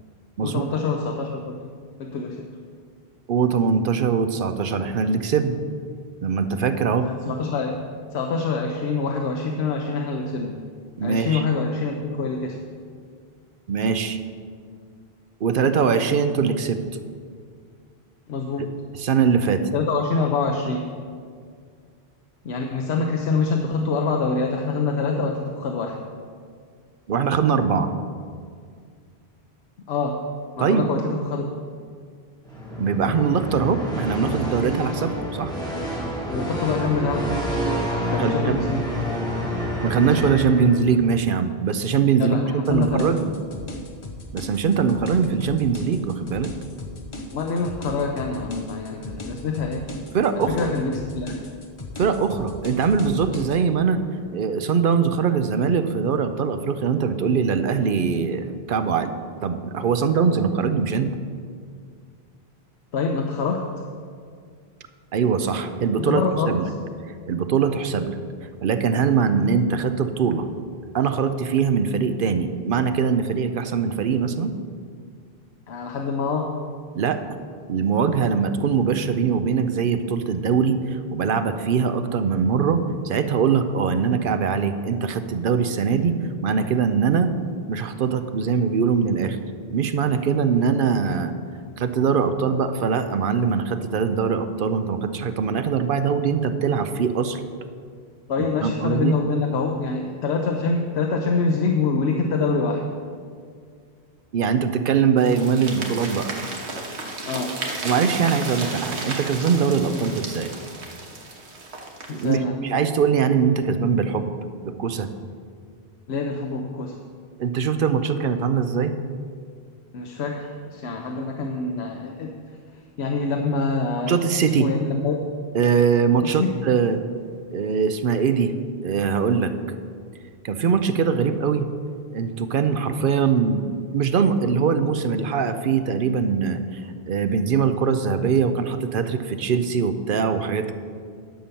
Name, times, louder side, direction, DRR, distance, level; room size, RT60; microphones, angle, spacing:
voice 1, 0.4-1.6 2.0-2.5 7.0-7.8 8.1-10.6 11.0-12.6 18.3-18.7 19.7-20.9 22.4-26.0 29.9-30.2 30.6-31.5 36.2-37.3 38.1-38.9 42.2-43.2 47.3-49.9 50.3-51.5 62.9-63.7 66.0-66.6 75.7-76.5 98.3-102.8 107.3-107.6 109.9-110.1 112.1-112.6 116.1-117.0 119.9-122.4 122.7-124.2 124.4-125.2 126.2-126.5, left 4 dB, 80° left, 3 dB, 1.0 m, -25 dB
voice 2, 3.3-5.6 6.2-7.1 11.0-11.4 13.7-14.2 15.4-16.8 18.9-19.7 27.1-27.9 30.6-30.9 32.8-35.5 38.2-38.7 39.8-43.3 44.3-46.5 50.1-50.6 52.0-54.0 54.3-59.1 59.4-61.1 65.1-66.7 67.3-68.2 68.6-70.5 70.9-74.5 76.9-77.2 77.7-86.2 86.4-87.3 87.7-89.4 89.7-91.3 91.8-97.4 98.4-99.2 104.3-106.3 107.8-110.5 112.1-114.3 114.6-115.1 117.4-118.9 124.1-124.7 125.5-127.0 127.5-128.5 128.8-129.5 130.4-131.7 132.1-133.6 133.9-140.7, right 6 dB, 60° right, 9 dB, 0.7 m, -22 dB
sound 1, 32.4-41.1, equal, 5° left, 1.6 m, -28 dB
sound 2, 42.6-53.6, left 2 dB, 30° left, 0.8 m, -37 dB
sound 3, 105.2-112.4, right 2 dB, 90° right, 1.5 m, -33 dB
10.5 x 5.7 x 6.8 m, 2.1 s
omnidirectional pair, 1.1 m